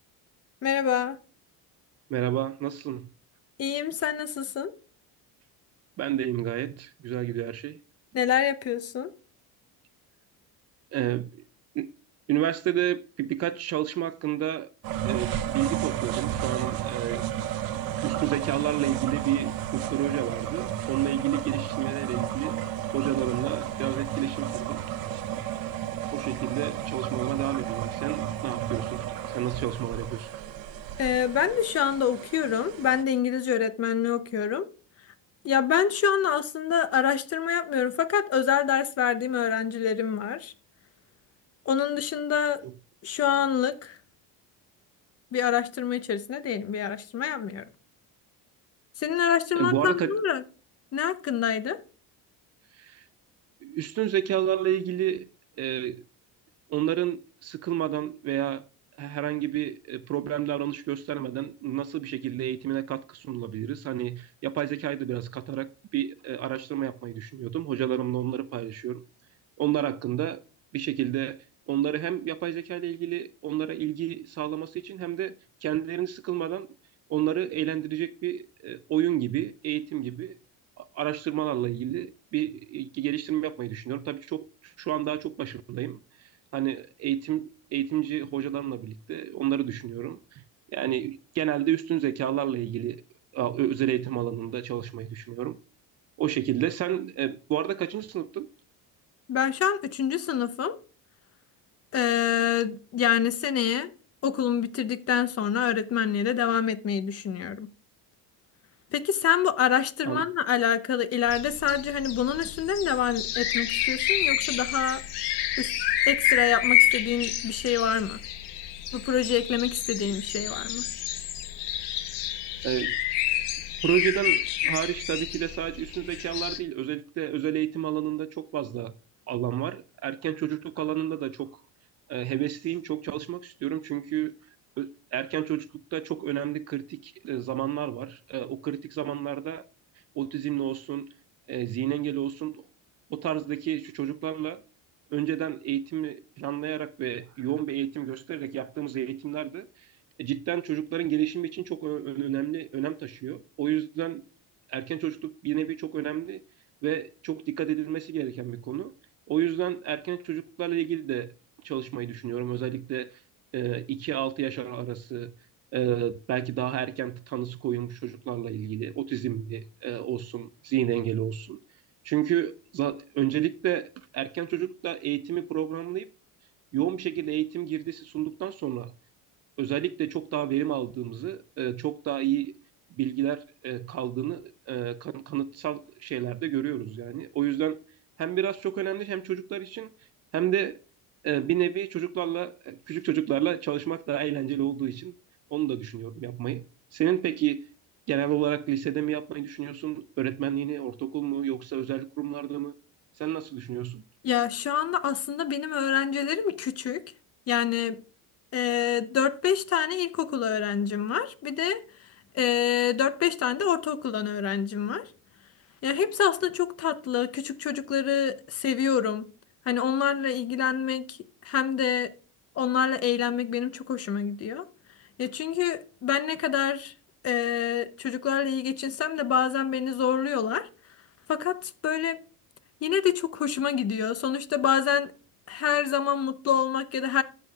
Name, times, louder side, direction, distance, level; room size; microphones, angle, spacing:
voice 1, 0.6-1.2 3.6-4.7 8.1-9.1 31.0-34.7 35.4-40.5 41.7-42.6 43.0-44.0 45.3-47.6 49.0-50.4 50.9-51.8 99.3-100.7 101.9-103.9 104.2-107.7 108.9-115.0 115.6-115.8 116.1-118.2 118.9-120.8 204.2-207.0 207.5-208.0 208.5-211.8 212.3-215.0 215.8-219.2 219.7-221.2 221.5-222.1 222.6-224.7 225.2-226.9 227.2-230.7 231.3-232.2 232.8-235.1 235.5-237.2, left 9 dB, 35° left, 0.7 m, -26 dB
voice 2, 2.1-3.1 6.0-7.8 10.9-11.3 11.8-11.9 12.3-14.7 15.0-17.2 18.0-22.6 22.9-24.8 26.1-30.3 42.6-42.7 49.6-50.2 52.8-53.0 53.6-55.3 55.6-56.0 56.7-58.6 59.0-69.0 69.6-70.4 70.7-71.4 71.7-75.4 75.6-76.7 77.1-80.4 80.8-90.4 90.7-93.0 93.3-95.6 96.2-98.5 110.0-110.2 122.6-122.9 123.8-128.9 129.3-131.5 132.1-134.3 134.8-135.7 135.9-139.6 140.2-141.1 141.5-142.6 143.1-144.6 145.1-149.7 150.2-154.2 154.7-156.4 156.8-158.9 159.3-161.3 161.6-163.2 163.5-165.3 165.7-171.6 172.0-176.1 176.7-178.9 179.6-182.6 183.0-187.8 188.2-189.9 190.3-190.8 191.2-195.1 195.5-196.6 196.9-197.7 198.1-202.7 203.2-204.0, right 12 dB, 40° right, 0.4 m, -30 dB
sound 1, 14.8-33.0, right 11 dB, 60° right, 0.9 m, -32 dB
sound 2, 111.3-126.6, left 14 dB, 90° left, 1.0 m, -28 dB
12.5 x 8.0 x 2.4 m
cardioid pair, 155°, 40 cm